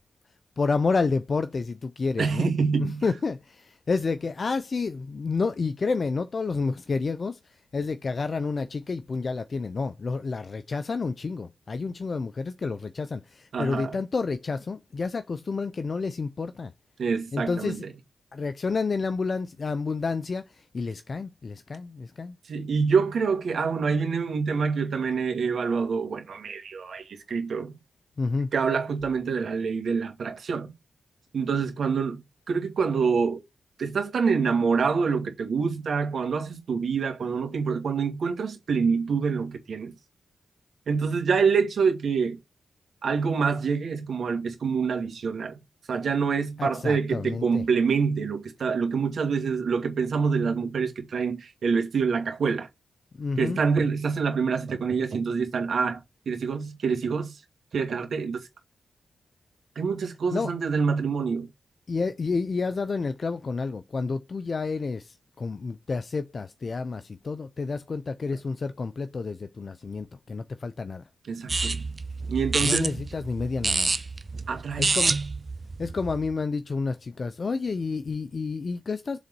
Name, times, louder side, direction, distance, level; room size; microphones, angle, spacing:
voice 1, 0.6-2.5 2.8-16.7 17.3-17.8 18.3-22.4 28.2-28.5 46.6-47.6 53.2-53.6 60.3-60.5 61.9-71.0 72.6-74.0 74.8-75.2 75.8-79.2, left 4 dB, 55° left, 0.5 m, -30 dB
voice 2, 2.2-3.0 13.5-14.0 17.0-17.9 22.4-27.7 28.5-30.7 31.3-32.2 32.5-33.4 33.8-39.9 40.9-42.4 43.0-45.6 45.9-52.7 53.4-57.3 57.7-58.4 59.8-61.5 71.3-71.9 72.3-72.9 74.5-75.0, right 5 dB, 70° right, 2.1 m, -26 dB
sound 1, 71.5-76.3, right 3 dB, 40° right, 0.5 m, -28 dB
7.1 x 3.9 x 5.3 m
supercardioid pair, 45°, 0 cm